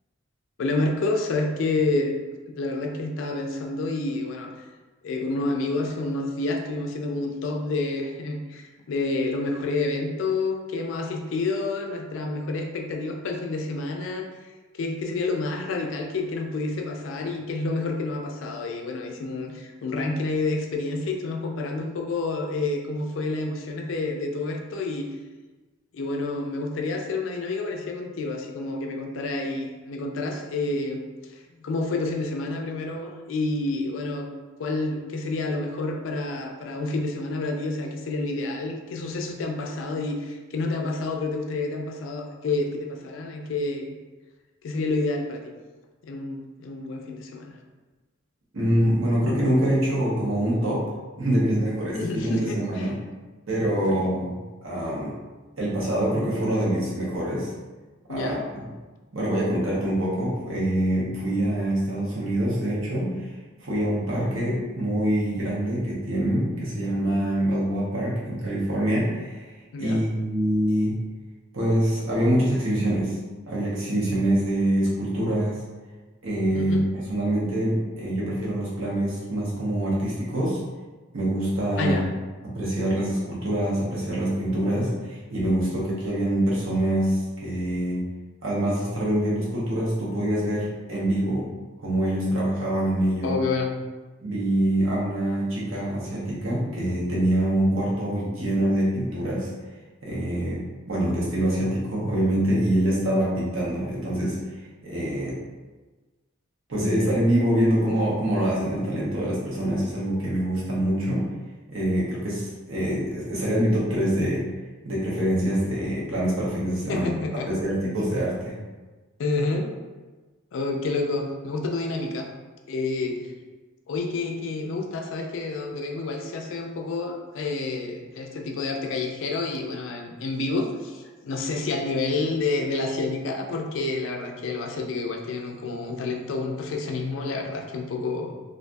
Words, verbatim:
Hola Marcos, sabes que la verdad es que estaba pensando y bueno, eh, con unos amigos hace unos días estuvimos haciendo como un top de, de los mejores eventos que hemos asistido, nuestras mejores expectativas para el fin de semana, qué, qué sería lo más radical que, que nos pudiese pasar y qué es lo mejor que nos ha pasado. Y bueno, hicimos un, un ranking ahí de experiencia y estuvimos comparando un poco eh, cómo fue las emociones de, de todo esto y y bueno, me gustaría hacer una dinámica parecida contigo, así como que me contaras ahí, me contarás eh, cómo fue tu fin de semana primero y bueno, cuál, qué sería lo mejor para, para un fin de semana para ti, o sea, qué sería lo ideal, qué sucesos te han pasado y qué no te ha pasado, pero te gustaría que te han pasado, que, que te pasaran, eh, qué, qué sería lo ideal para ti en un, en un buen fin de semana. Mm, bueno, creo que nunca he hecho como un top de mis mejores fines de semana, pero am, el pasado creo que fue uno de mis mejores. Am, ¿Ya? bueno, voy a contarte un poco. Eh, fui a Estados Unidos, de hecho, fui a un parque muy grande que tienen, que se llama Balboa Park en California, ¿Ya? y, y, pues había muchas exhibiciones. Había exhibiciones de esculturas. Eh, Ujú. Personalmente, eh, yo prefiero los planes más como artísticos. Me Ah, gusta ya. apreciar las esculturas, apreciar las pinturas, y me gustó que aquí habían personas que, además de estar viendo esculturas, tú podías ver en vivo cómo ellos trabajaban en Oh, ello. qué bueno. Vi a una chica asiática que tenía un cuarto lleno de pinturas, eh, bueno, de estilo asiático, obviamente, y ella estaba pintando. Entonces, eh, pues estar en vivo viendo cómo, cómo lo hacen, el talento de las personas es algo que me gusta mucho. Eh, creo que es, eh, es- estaría en mi top tres de, de preferencias de planes para fines de semana, apreciar tipos de arte. Ujú. Oh, qué loco. Me gusta tu dinámica. Eh, Oye, que, que me gusta, sabes que de donde vengo igual se hace un poco eh, este tipo de arte callejero y bueno, en, en vivo. No sé si al nivel de, de la asiática, porque la verdad es que los asiáticos igual tienen un, como un talento, un perfeccionismo, la verdad es que un poco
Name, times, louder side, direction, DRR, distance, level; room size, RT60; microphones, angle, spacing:
voice 1, 0.6-2.2 2.5-4.7 5.0-14.3 14.7-25.1 25.9-31.0 31.3-34.3 34.6-44.0 44.6-45.5 46.0-47.6 51.9-52.9 53.7-54.1 58.1-58.4 69.7-70.0 76.5-76.9 81.8-82.1 93.2-93.7 116.9-117.6 119.2-119.7 120.5-122.3 122.7-123.3 123.9-138.3, left 3 dB, 70° left, 3 dB, 0.3 m, -29 dB
voice 2, 48.5-50.8 51.2-52.9 53.5-54.3 54.6-55.1 55.6-57.5 58.1-58.7 59.1-63.3 63.6-69.5 69.8-70.9 71.5-73.2 73.5-75.6 76.2-76.8 77.1-80.6 81.1-82.0 82.4-88.0 88.4-91.4 91.8-93.3 94.2-99.5 100.0-100.6 100.9-104.4 104.8-105.3 106.7-111.3 111.7-114.4 114.8-117.1 117.5-118.5, right 1 dB, 90° right, -6 dB, 0.9 m, -25 dB
2.5 x 2.5 x 2.2 m, 1.3 s
head